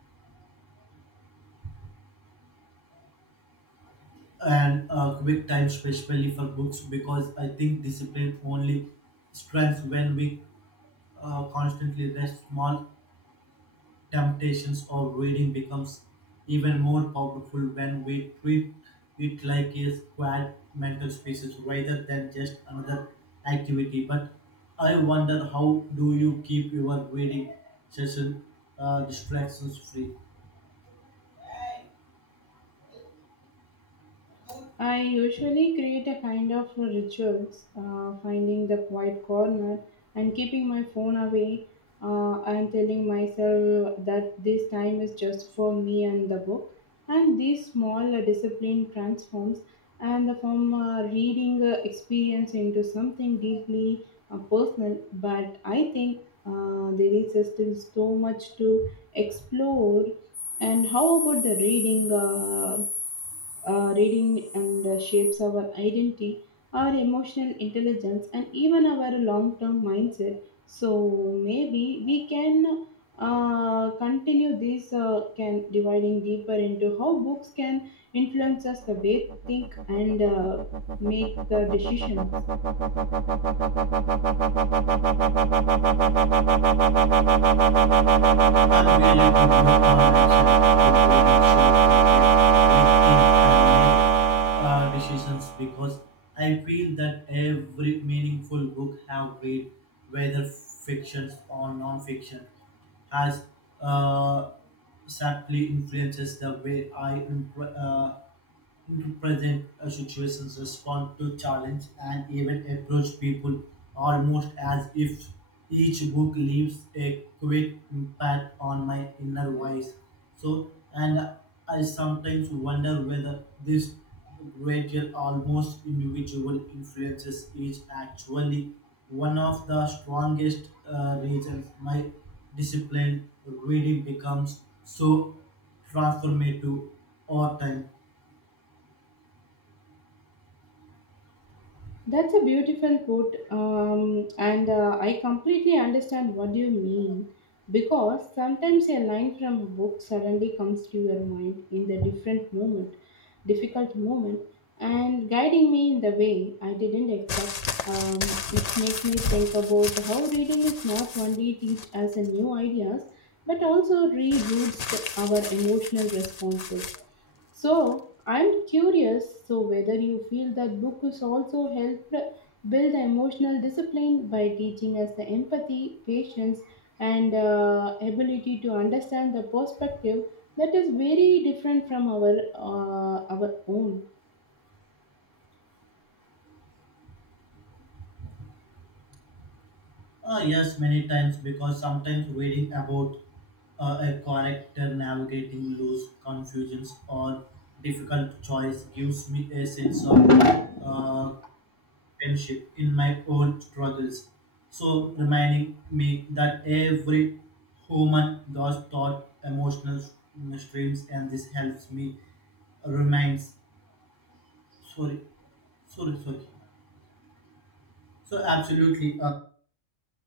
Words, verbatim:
and uh, quick time, especially for books, because I think discipline only strengthens when we uh, constantly rest. Small temptations of reading becomes even more powerful when we treat it like a squad mental species rather than just another activity. But I wonder, how do you keep your reading session uh, distractions free? I usually create a kind of rituals, uh, finding the quiet corner and keeping my phone away. Uh, and telling myself that this time is just for me and the book. And this small uh, discipline transforms and the from uh, reading uh, experience into something deeply uh, personal. But I think uh, there is still so much to explore. And how about the reading? Uh, uh, reading and uh, shapes our identity, our emotional intelligence, and even our long-term mindset. So maybe we can uh, continue this uh, can dividing deeper into how books can influence us the way think and uh, make the decisions. I'm really into your conversation about reading shapes the way we think and make uh, decisions, because I feel that every meaningful book have read, whether fiction or non-fiction, has uh, subtly influences the way I impre- uh, present uh, situations, respond to challenge, and even approach people, almost as if each book leaves a quick impact on my inner voice. So, and I sometimes wonder whether this greater, almost individual influences is actually one of the strongest uh, reasons my disciplined reading becomes so transformative over time. That's a beautiful quote, um, and uh, I completely understand what you mean because sometimes a line from a book suddenly comes to your mind in the different moment, difficult moment, and guiding me in the way I didn't expect. Um, it makes me think about how reading is not only teach us a new ideas but also reroutes the- our emotional responses. So I'm curious, so whether you feel that book has also helped build the emotional discipline by teaching us the empathy, patience, and uh, ability to understand the perspective that is very different from our uh, our own. Uh, yes, many times, because sometimes reading about uh, a character navigating loose confusions or difficult choice gives me a sense of uh, friendship in my own struggles. So, reminding me that every human does thought emotional streams, and this helps me reminds. Sorry, sorry, sorry. So, absolutely. Uh,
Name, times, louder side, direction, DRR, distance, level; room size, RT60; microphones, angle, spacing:
voice 1, 4.4-8.8 9.5-10.3 11.2-12.8 14.1-16.0 16.5-18.6 19.2-20.5 20.7-23.1 23.4-24.2 24.8-27.6 27.9-28.3 28.8-30.1 31.4-31.8 32.9-33.0 34.5-34.6 88.7-92.3 92.7-94.0 94.5-95.9 96.4-99.6 100.1-100.5 100.9-102.4 103.1-103.4 103.8-104.5 105.1-108.2 108.9-113.6 113.9-115.1 115.7-119.9 120.4-120.6 120.9-121.3 121.7-123.9 124.4-128.6 129.1-130.5 130.8-132.1 132.5-133.2 133.4-134.5 134.9-135.2 135.9-136.8 137.3-137.8 190.2-193.1 193.8-197.4 197.8-200.2 200.8-201.4 202.2-204.2 204.7-207.3 207.9-209.2 209.4-210.0 210.3-212.1 212.8-213.4 214.8-215.2 216.0-216.4 218.3-219.3, right 1 dB, 20° right, 2 dB, 4.9 m, -27 dB
voice 2, 34.8-39.8 40.1-41.6 42.0-46.6 47.1-49.6 50.0-54.0 54.3-56.1 56.4-58.8 59.1-60.1 60.6-62.8 63.6-66.3 66.7-70.3 70.7-72.8 73.2-79.2 79.5-80.6 81.0-82.3 142.1-147.2 147.7-152.9 153.4-154.4 154.8-157.5 157.8-163.0 163.5-166.8 167.6-168.0 168.3-172.3 172.6-176.6 177.0-180.2 180.6-184.0 199.8-201.1, left 1 dB, 25° left, -1 dB, 1.5 m, -25 dB
sound 1, 60.3-65.3, left 3 dB, 65° left, 3.5 m, -32 dB
sound 2, 79.3-95.5, right 7 dB, 75° right, 1.0 m, -19 dB
sound 3, 157.3-161.4 161.7-162.3 164.3-167.0 167.9-168.0, left 5 dB, 45° left, 0.6 m, -32 dB
8.4 x 7.5 x 5.8 m, 0.43 s
omnidirectional pair, 1.3 m